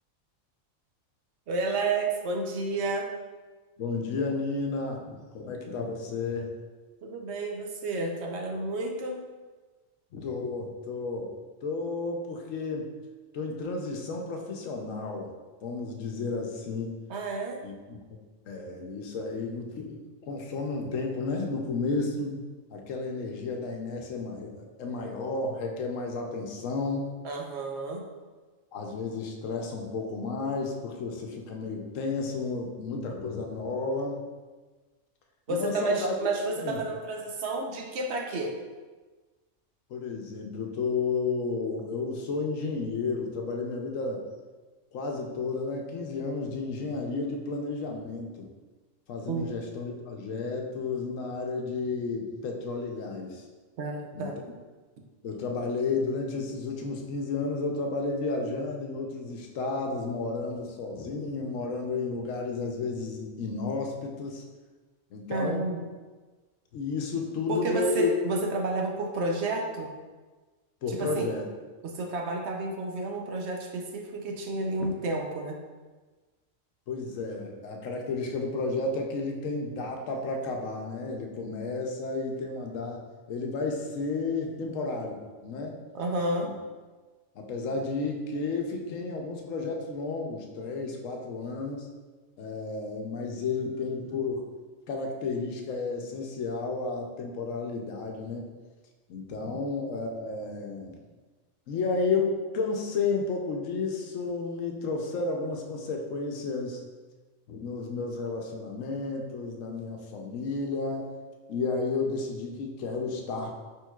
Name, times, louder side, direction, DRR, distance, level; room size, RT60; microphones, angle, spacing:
voice 1, 1.5-3.1 7.0-9.2 17.1-17.6 27.2-28.0 35.5-38.5 49.3-49.5 53.8-54.4 65.3-65.8 67.5-69.9 70.9-71.3 71.8-75.6 85.9-86.5 99.4-99.6, right 2 dB, 60° right, 2 dB, 0.8 m, -31 dB
voice 2, 3.8-6.5 10.1-11.3 11.6-12.9 13.3-15.3 15.6-17.0 17.6-18.0 18.5-20.0 20.2-22.4 22.7-27.1 28.7-34.2 35.5-36.1 36.6-36.8 39.9-44.2 44.9-48.5 49.1-53.4 54.1-54.3 55.2-64.4 65.1-65.6 66.7-68.1 70.8-71.5 76.9-83.0 83.3-85.8 86.4-86.5 87.4-91.9 92.4-94.4 94.9-98.5 99.1-101.0 101.7-106.8 107.5-111.1 111.5-113.5, left 3 dB, 75° left, 2 dB, 1.0 m, -32 dB
5.0 x 4.5 x 2.3 m, 1.3 s
omnidirectional pair, 1.4 m